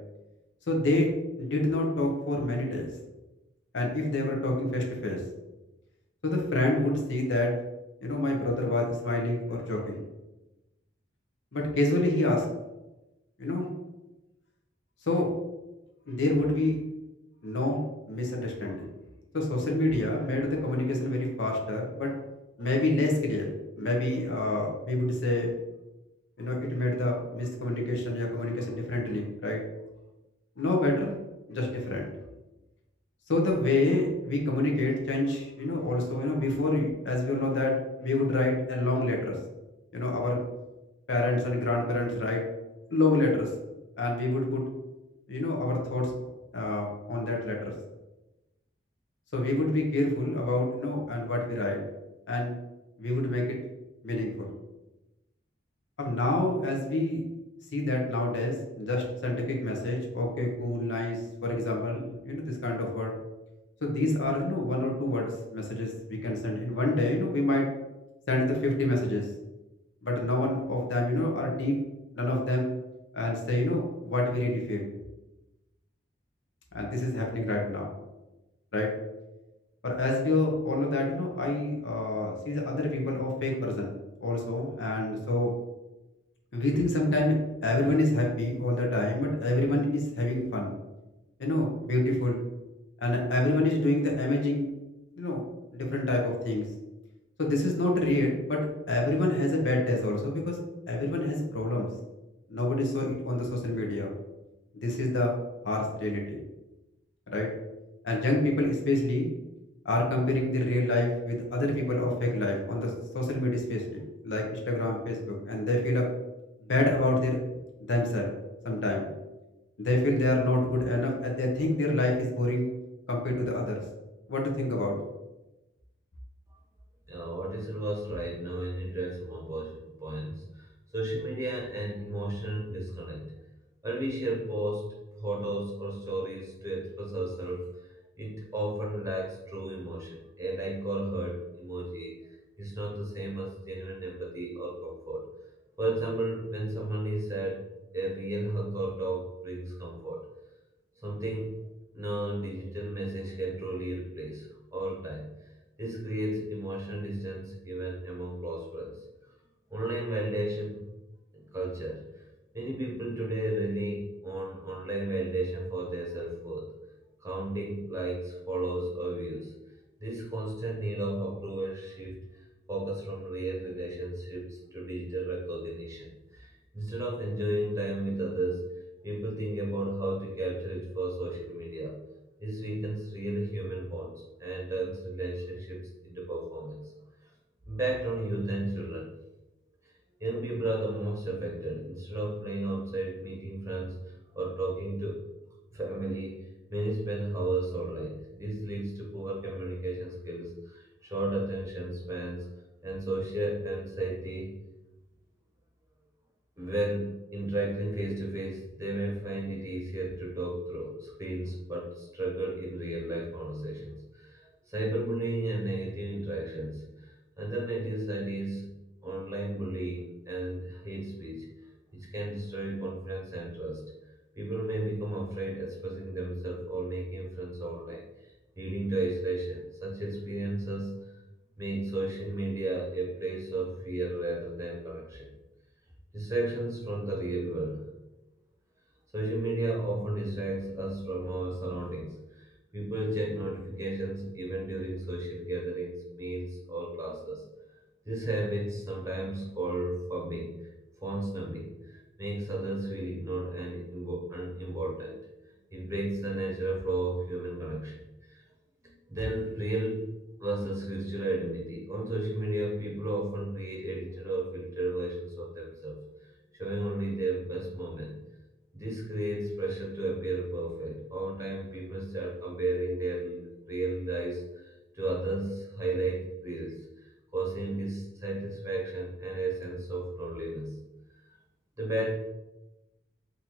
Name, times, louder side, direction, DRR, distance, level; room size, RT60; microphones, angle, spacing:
voice 1, 0.7-1.1 1.4-2.9 3.7-5.2 6.2-7.5 8.0-10.0 11.5-12.5 13.4-13.7 15.1-15.3 16.1-16.8 17.4-17.8 18.1-18.9 19.3-22.1 22.6-25.5 26.4-29.6 30.6-31.2 31.5-32.1 33.3-39.3 39.9-40.4 41.1-42.4 42.9-43.5 44.0-44.6 45.3-46.1 46.5-47.7 49.3-51.8 52.3-52.5 53.0-53.4 54.0-54.5 56.0-57.2 57.7-63.2 63.8-67.6 68.3-69.3 70.0-71.8 72.1-72.7 73.1-74.9 76.7-77.9 78.7-78.9 79.8-83.9 84.2-85.5 86.5-87.3 87.6-90.7 91.4-92.5 93.0-94.7 95.2-95.4 95.7-96.7 97.4-98.6 98.9-100.6 100.9-101.9 102.5-104.1 104.8-105.4 105.6-106.4 107.3-107.5 108.0-109.3 109.8-116.1 116.6-117.4 117.9-118.3 118.6-119.1 119.8-122.7 123.1-123.8 124.3-124.9, left 2 dB, 85° left, 0 dB, 0.8 m, -28 dB
voice 2, 127.1-133.3 133.8-137.9 138.2-145.2 145.8-147.7 147.9-150.2 151.0-155.3 155.8-159.0 159.7-160.8 161.3-162.3 162.5-166.7 167.2-169.5 170.0-178.6 179.0-182.0 182.4-186.9 187.7-189.1 190.2-195.2 195.7-202.5 202.8-204.6 206.6-218.7 219.0-221.5 221.9-223.8 224.4-228.0 228.6-231.0 231.6-235.3 236.1-237.8 239.1-247.4 248.1-250.7 251.0-255.2 255.7-258.0 258.3-258.4 258.8-268.2 268.7-280.8 281.8-282.1, right 1 dB, 15° right, -3 dB, 0.8 m, -34 dB
3.9 x 2.7 x 2.9 m, 0.98 s
head